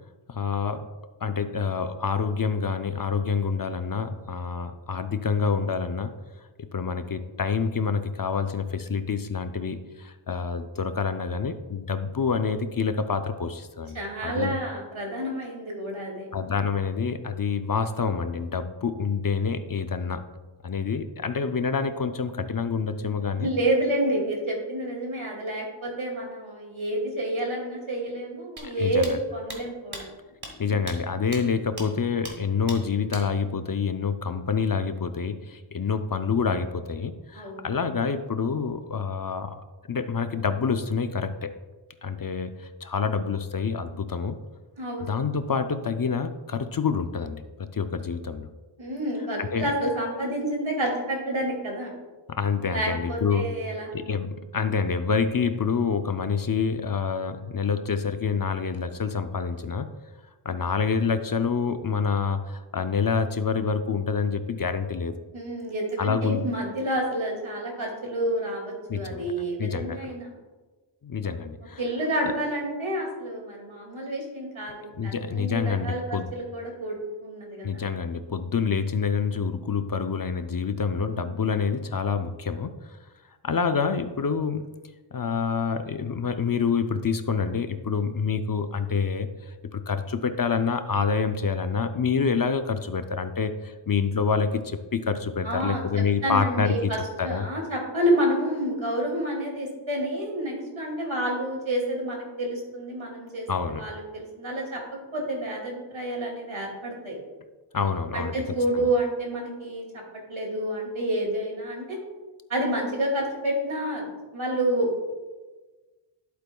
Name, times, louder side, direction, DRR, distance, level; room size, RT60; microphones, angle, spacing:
voice 1, 0.3-0.9 1.2-6.1 6.6-14.6 16.3-20.2 20.6-23.5 28.6-29.2 30.6-39.6 39.9-41.5 42.0-44.4 45.0-48.5 49.4-49.7 52.3-53.5 53.9-59.9 60.4-65.2 66.0-66.5 68.9-69.2 69.6-70.1 71.0-71.8 72.2-72.3 75.0-76.3 77.6-82.8 83.4-84.6 85.1-89.3 89.7-96.9 97.2-97.5 103.5-103.8 107.7-108.4 108.7-108.9, left 5 dB, 45° left, 9 dB, 0.5 m, -27 dB
voice 2, 13.9-16.3 23.4-30.1 37.3-37.7 44.8-45.1 48.8-52.0 52.6-53.9 65.3-70.3 71.8-77.9 95.4-95.8 96.2-97.0 97.2-107.2 108.1-110.0 110.3-112.0 112.5-115.0, right 1 dB, 75° right, 0 dB, 2.3 m, -29 dB
Drumstick wood tap stick series of Hits, 28.6-28.7 29.0-29.1 29.5-29.6 29.9-30.0 30.4-30.5 30.9-31.0 31.3-31.4 31.8-31.9 32.2-32.4 32.7-32.8 33.1-33.2, right 2 dB, 50° right, 1.6 m, -37 dB
11.0 x 8.0 x 2.3 m, 1.3 s
wide cardioid pair, 70°, 48 cm